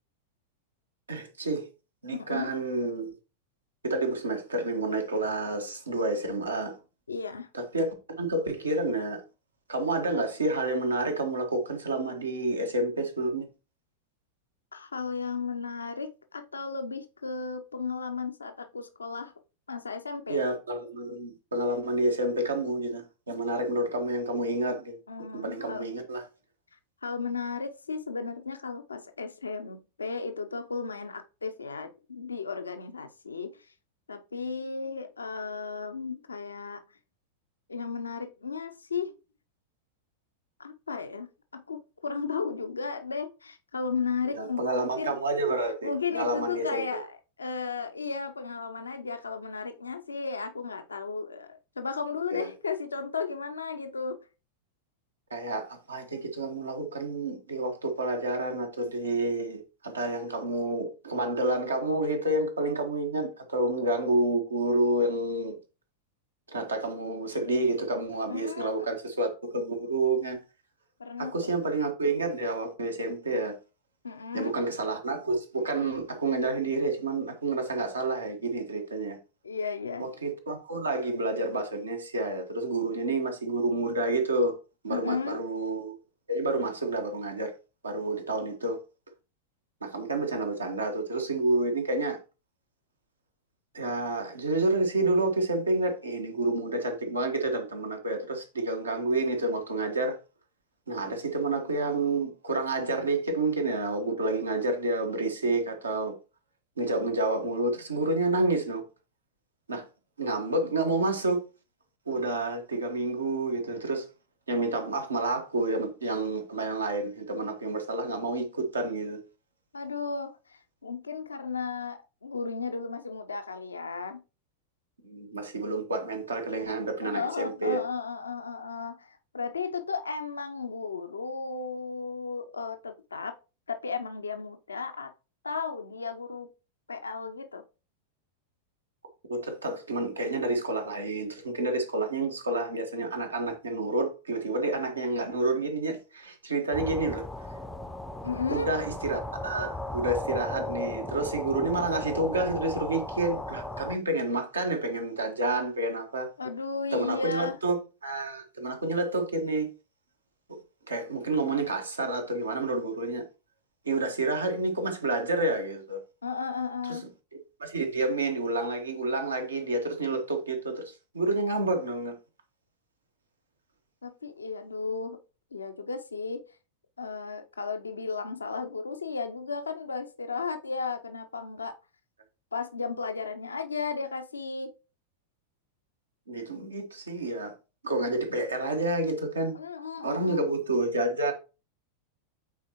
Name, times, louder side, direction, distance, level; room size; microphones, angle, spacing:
voice 1, 1.1-1.7 2.0-3.1 3.8-6.8 7.5-9.2 9.7-13.5 20.3-25.0 25.3-26.2 44.3-46.8 52.3-52.5 55.3-65.6 66.5-70.4 71.2-73.5 74.3-79.2 80.0-84.6 84.8-86.0 86.3-87.5 87.8-88.8 89.8-92.2 93.7-100.2 100.9-106.2 106.8-108.8 109.7-109.8 110.2-111.4 112.1-114.1 114.5-119.2 125.0-127.8 139.3-147.3 148.5-156.3 156.9-157.8 158.0-159.7 160.9-163.2 163.8-166.0 166.9-167.0 167.6-172.1 186.3-187.5 187.8-189.5 190.0-191.3, right 2 dB, 75° right, 1.3 m, -29 dB
voice 2, 2.1-2.5 7.1-7.5 14.7-19.3 19.7-20.4 25.1-25.8 27.0-33.7 34.1-36.8 37.7-39.2 40.6-41.3 41.5-44.6 45.0-45.2 45.8-54.2 68.3-68.7 71.0-71.5 74.0-74.5 79.4-80.0 84.9-85.4 119.7-124.2 127.0-133.3 133.7-135.1 135.4-136.5 136.9-137.6 148.2-148.7 156.4-157.6 166.2-167.1 174.0-175.2 175.5-176.4 177.0-181.7 182.5-184.7 189.5-190.4, left 5 dB, 75° left, 0.6 m, -34 dB
sound 1, 146.7-154.0, left 1 dB, 5° left, 0.5 m, -36 dB
8.3 x 4.1 x 2.9 m
figure-of-eight pair, 90°, 0 cm